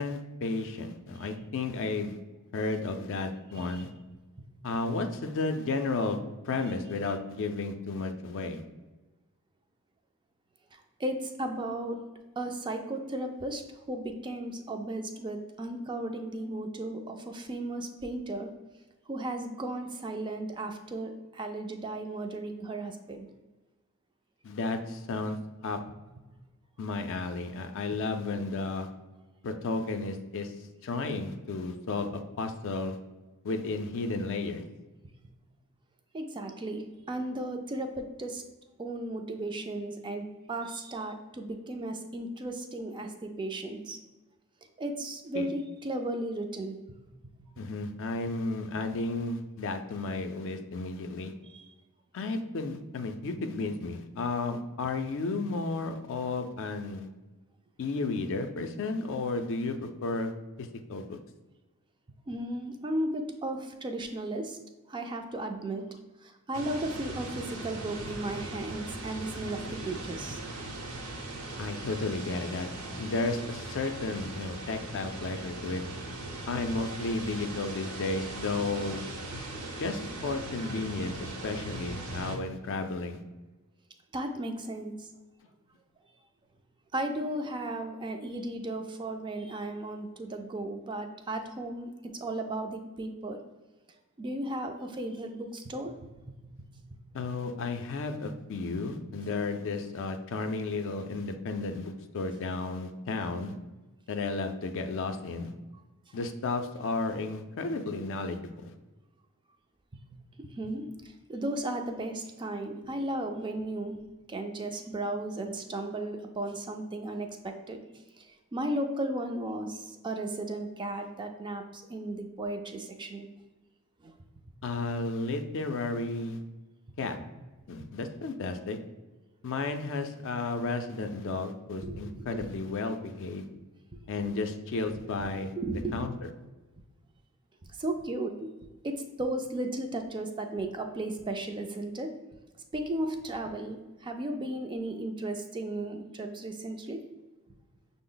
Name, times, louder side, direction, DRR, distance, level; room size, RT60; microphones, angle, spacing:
voice 1, 0.0-2.2 2.5-3.9 4.6-6.2 6.4-8.6 24.4-25.4 25.6-25.8 26.8-28.9 29.4-30.5 30.8-33.0 33.4-34.6 45.3-45.4 47.6-51.3 52.1-57.1 57.8-60.3 60.6-61.2 71.6-72.7 73.0-75.8 76.5-79.0 79.8-83.2 97.1-103.5 104.1-105.5 106.1-108.7 124.6-126.4 127.0-127.2 127.7-128.8 129.4-133.5 134.1-135.5 135.9-136.1, left 3 dB, 60° left, 7 dB, 0.4 m, -33 dB
voice 2, 10.7-12.0 12.4-13.6 13.9-18.5 19.1-23.3 36.1-38.4 38.8-44.0 44.8-46.7 51.5-51.6 62.3-64.6 64.9-65.9 66.2-70.4 84.1-85.1 86.9-93.4 94.2-95.9 110.4-114.0 114.3-117.8 118.2-123.3 124.0-124.2 131.8-132.5 135.6-136.1 137.6-138.5 138.8-142.1 142.7-147.0, right 1 dB, 20° right, 5 dB, 0.3 m, -35 dB
sound 1, 66.5-82.4, right 2 dB, 70° right, 0.8 m, -39 dB
6.0 x 2.0 x 3.8 m, 1.1 s
head